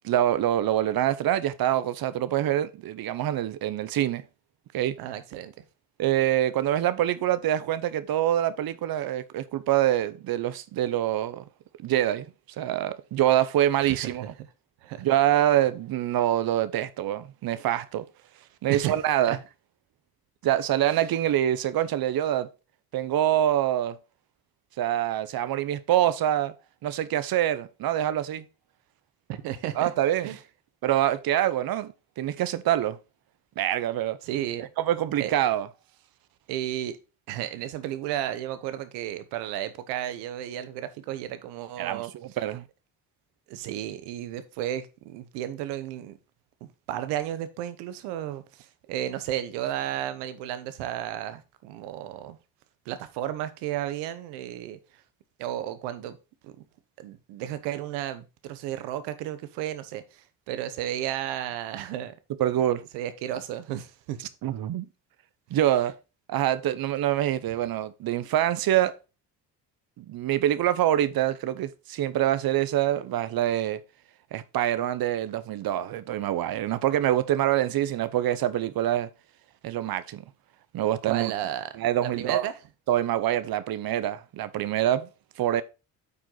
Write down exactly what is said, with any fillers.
lo, lo, lo volverán a estrenar, ya está, o sea, tú lo puedes ver, eh, digamos, en el, en el cine, ¿ok? Ah, excelente. Eh, cuando ves la película te das cuenta que toda la película es, es culpa de, de los, de los Jedi. O sea, Yoda fue malísimo. Yoda eh, no lo detesto, weón. Nefasto. No hizo nada. Ya sale Anakin y le dice, cónchale, Yoda, tengo... O sea, se va a morir mi esposa, no sé qué hacer. No, déjalo así. Ah, está bien. Pero, ¿qué hago, no? Tienes que aceptarlo. Verga, pero Sí, es como eh, complicado. y en esa película yo me acuerdo que para la época yo veía los gráficos y era Era como, súper. sí, y después viéndolo en- un par de años después incluso, eh, no sé, el Yoda manipulando esas como plataformas que habían, eh, o, o cuando deja caer un trozo de roca, creo que fue, no sé, pero se veía, Súper cool. se veía asqueroso. Ujú. Yo, ajá, te- no, no me dijiste, bueno, de infancia, mi película favorita, creo que siempre va a ser esa, va es la de Spider-Man del dos mil dos, de Tobey Maguire. No es porque me guste Marvel en sí, sino es porque esa película es lo máximo. Me gusta ¿Cuál? mucho. La ¿La, de la dos mil dos, primera? Tobey Maguire, la primera, la primera, Forever.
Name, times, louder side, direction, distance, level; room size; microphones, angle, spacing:
voice 1, 0.0-4.2 4.7-5.0 6.0-11.4 11.8-14.2 15.0-18.0 18.6-19.4 20.4-22.5 22.9-24.0 24.8-26.5 26.8-28.4 29.8-30.3 30.8-33.0 33.6-34.2 34.8-35.7 41.8-42.6 62.4-62.8 64.4-64.9 65.5-66.0 66.3-69.0 70.0-73.8 74.3-79.1 79.6-80.2 80.7-81.3 81.7-82.5 82.9-85.1 85.4-85.6, right 12 dB, 60° right, 0.9 m, -25 dB
voice 2, 5.0-5.6 13.8-14.3 14.8-15.0 18.7-18.9 19.3-19.4 20.9-21.0 29.3-29.9 30.2-30.4 34.2-34.7 35.2-35.3 36.5-37.0 37.3-42.1 43.5-46.2 46.9-52.4 52.9-54.8 55.4-56.2 56.4-56.5 57.0-62.1 62.9-64.2 65.5-65.6 81.1-81.7 82.0-82.5, right 12 dB, 85° right, 1.0 m, -33 dB
8.5 x 4.8 x 3.9 m
supercardioid pair, 65°, 40 cm